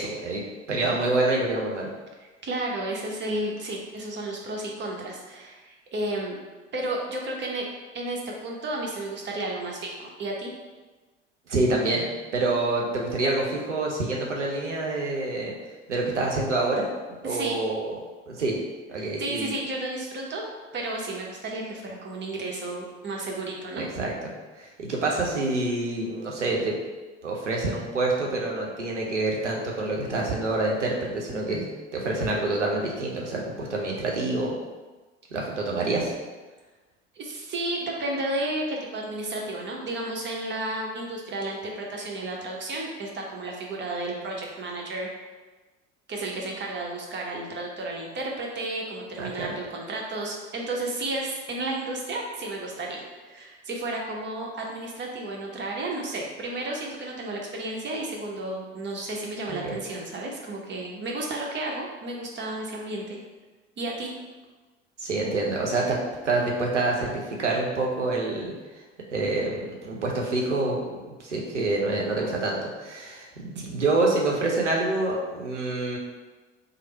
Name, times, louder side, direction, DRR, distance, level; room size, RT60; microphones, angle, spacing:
voice 1, 0.0-1.9 11.5-15.5 15.9-16.9 17.2-17.9 18.3-18.6 18.9-19.5 23.7-26.8 27.2-31.7 31.9-34.5 35.3-36.1 49.2-49.5 59.5-59.8 65.0-68.8 69.1-70.8 71.2-76.0, right 2 dB, 90° right, -2 dB, 0.7 m, -27 dB
voice 2, 2.2-6.4 6.7-7.7 7.9-10.5 17.2-17.6 19.0-20.5 20.7-23.8 37.1-45.1 46.1-63.2 63.8-64.1 73.6-73.7, right 2 dB, 30° right, -1 dB, 0.8 m, -32 dB
3.4 x 2.0 x 4.2 m, 1.2 s
figure-of-eight pair, 65°, 35 cm